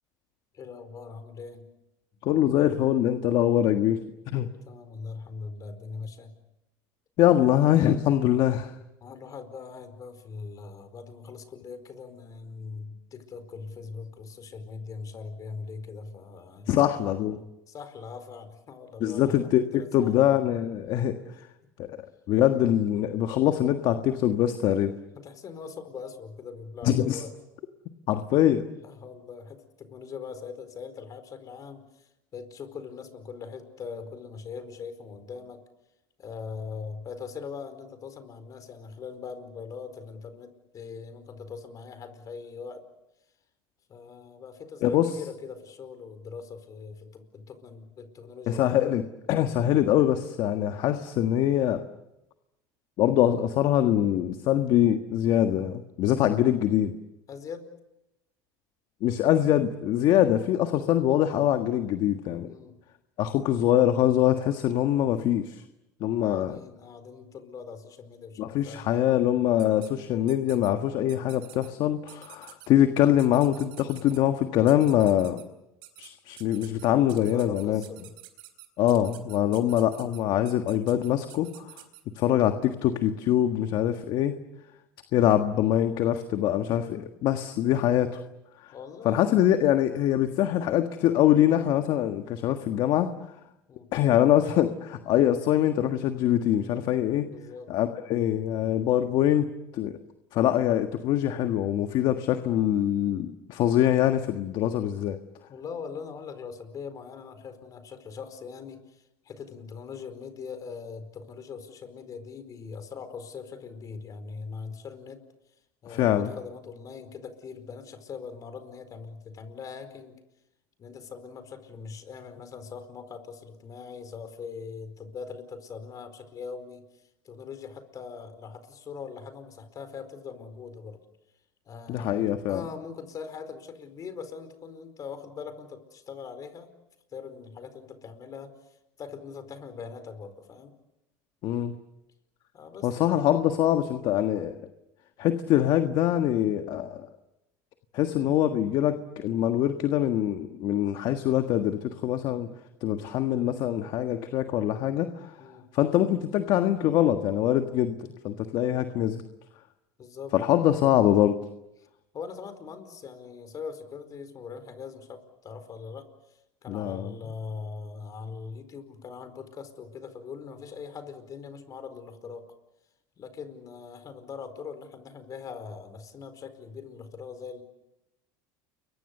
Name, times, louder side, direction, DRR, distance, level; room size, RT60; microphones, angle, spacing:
voice 1, 0.5-1.7 4.4-6.3 9.0-16.7 17.4-20.2 25.2-27.3 28.8-35.6 36.2-42.8 43.9-48.8 57.3-57.7 62.4-62.8 66.3-68.9 77.3-78.2 85.1-85.3 88.7-89.6 93.7-93.9 97.2-97.7 105.5-115.2 115.8-120.1 120.8-131.0 131.7-136.7 137.1-140.7 142.5-143.3 148.0-148.2 155.4-155.6 160.0-160.3 160.6-160.9 161.8-161.9 162.1-172.4 173.2-177.6, left 5 dB, 40° left, 10 dB, 4.7 m, -41 dB
voice 2, 2.2-4.0 4.3-4.5 7.2-8.7 16.7-17.4 19.0-21.2 21.8-22.0 22.3-24.9 26.8-27.2 28.1-28.7 44.8-45.1 48.5-49.0 49.3-51.8 53.0-56.9 59.0-62.5 63.2-65.6 66.0-66.6 68.4-75.4 76.0-77.8 78.8-81.8 82.1-84.3 85.1-88.2 88.6-88.7 89.0-93.1 93.9-97.3 97.7-99.5 99.7-100.0 100.3-105.2 115.9-116.3 131.9-132.6 141.4-141.7 142.8-144.6 145.2-147.1 147.9-152.5 152.8-155.4 155.7-159.2 160.3-161.3 166.7-167.1, left 11 dB, 60° left, 7 dB, 1.6 m, -24 dB
sound 1, 69.6-69.9 70.3-70.7 71.1-71.7 72.1-72.7 73.2-74.2 74.7-75.4 75.8-76.1 76.4-82.0, right 16 dB, 65° right, 4.0 m, -48 dB
29.5 x 23.5 x 6.8 m, 0.90 s
supercardioid pair, 110°, 9 cm